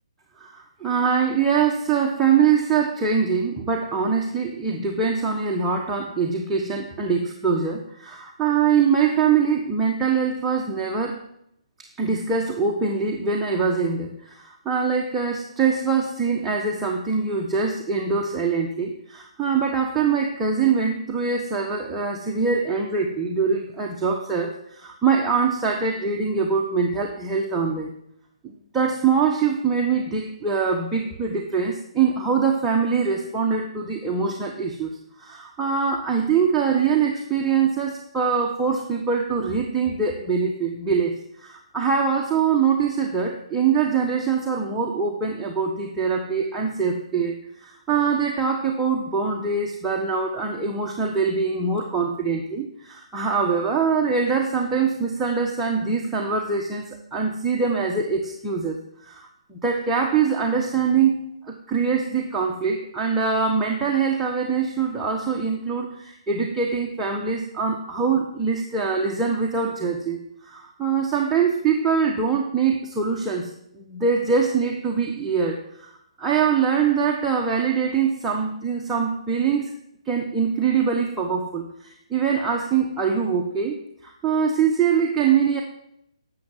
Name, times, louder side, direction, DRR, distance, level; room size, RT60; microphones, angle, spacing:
voice 1, 0.4-11.2 12.0-27.9 28.4-58.8 59.0-61.2 61.7-75.9 76.2-79.7 80.1-85.6, right 6 dB, 10° right, -2 dB, 1.3 m, -23 dB
12.0 x 7.4 x 7.5 m, 0.75 s
hypercardioid pair, 145°, 3 cm